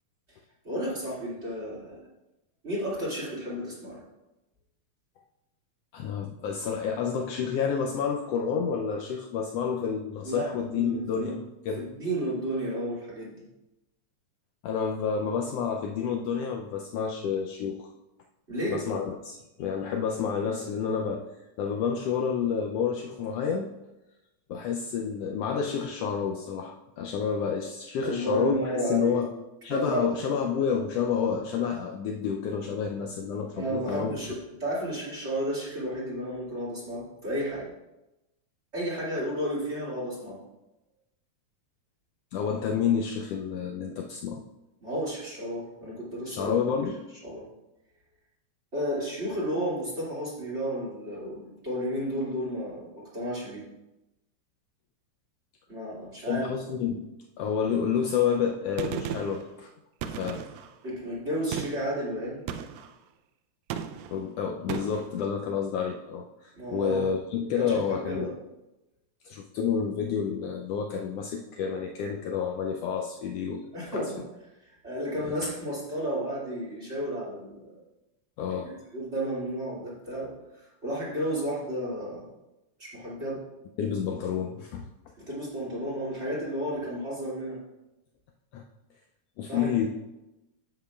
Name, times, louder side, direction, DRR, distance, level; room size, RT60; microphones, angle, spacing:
voice 1, 0.6-2.0 2.6-4.0 10.2-10.5 10.7-11.4 11.8-13.4 18.5-18.8 28.0-29.2 29.7-30.1 33.5-37.7 38.7-40.4 44.8-46.5 47.2-47.4 48.7-53.6 55.7-56.4 60.8-62.4 66.5-67.1 67.5-68.3 73.7-74.1 74.6-77.8 78.5-82.3 82.8-83.4 85.3-87.6 89.5-89.7, equal, 25° right, -7 dB, 2.3 m, -32 dB
voice 2, 5.9-11.8 14.6-17.9 18.7-21.3 21.6-23.7 24.5-29.3 29.6-34.2 42.3-44.4 46.3-47.1 56.3-57.1 57.4-59.7 60.1-60.4 64.1-68.3 69.2-73.6 73.9-74.1 75.2-75.3 78.4-78.7 83.8-84.9 88.5-88.6 89.4-90.0, left 7 dB, 90° left, 2 dB, 1.3 m, -29 dB
Gunshot gunfire, 58.8-59.5 60.0-60.7 61.5-61.9 62.5-62.9 63.7-64.2 64.7-65.1, right 8 dB, 90° right, 2.0 m, -35 dB
9.9 x 7.7 x 2.3 m, 0.96 s
omnidirectional pair, 3.3 m